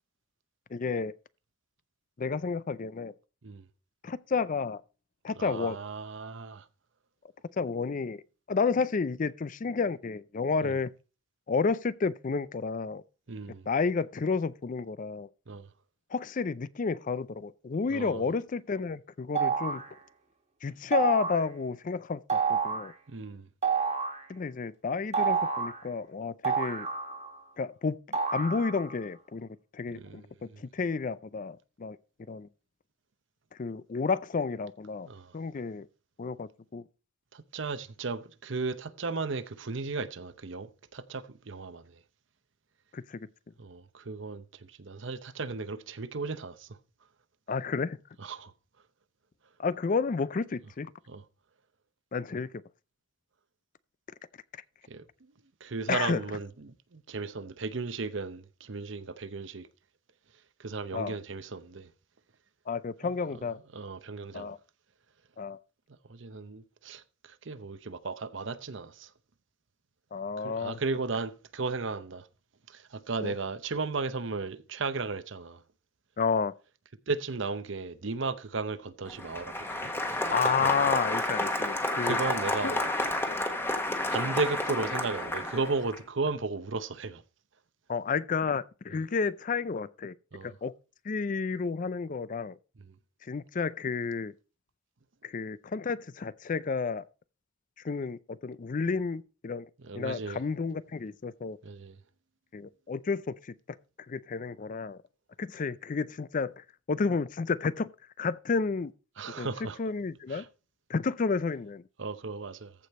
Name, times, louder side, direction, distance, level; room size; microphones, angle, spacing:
voice 1, 0.7-1.1 2.2-3.1 4.0-4.8 5.2-5.8 7.6-8.2 8.5-10.9 11.5-13.0 13.7-15.3 16.1-19.8 20.6-22.9 24.3-26.9 27.6-30.2 30.6-32.0 32.3-32.5 33.6-35.1 35.3-35.9 36.2-36.8 42.9-43.3 47.5-48.0 49.6-50.9 52.1-52.6 55.9-56.2 60.9-61.2 62.7-63.6 64.3-64.6 65.4-65.6 70.1-70.8 73.2-73.3 76.2-76.5 80.3-82.2 82.6-82.7 83.3-83.5 87.9-90.1 90.4-90.7 91.0-92.6 93.2-94.3 95.2-97.0 97.8-99.7 99.9-101.6 102.5-103.5 104.1-105.0 105.4-107.9 108.2-108.9 109.4-109.5 109.8-110.4 110.9-111.8, left 4 dB, 40° left, 0.4 m, -31 dB
voice 2, 5.4-6.6 10.6-10.7 13.3-13.7 15.5-15.7 17.9-18.2 23.1-23.5 29.9-30.6 35.1-35.3 37.3-42.0 43.6-46.7 48.2-48.5 51.1-51.2 54.9-55.0 55.6-59.7 60.6-61.9 63.7-64.5 66.1-69.1 70.4-72.3 72.7-75.6 77.1-79.5 79.8-79.9 80.6-80.7 82.0-82.9 84.1-87.2 90.3-90.6 92.9-93.0 99.8-100.4 101.6-102.0 109.2-109.8 110.3-110.5 112.0-112.7, right 4 dB, 60° right, 0.7 m, -35 dB
sound 1, 19.3-19.9 20.9-21.5 22.3-22.9 23.6-24.2 25.1-25.8 26.4-27.4 28.1-29.0, right 6 dB, 35° right, 1.5 m, -29 dB
Applause, 79.1-86.0, left 1 dB, 10° left, 1.3 m, -31 dB
14.5 x 5.1 x 4.2 m
head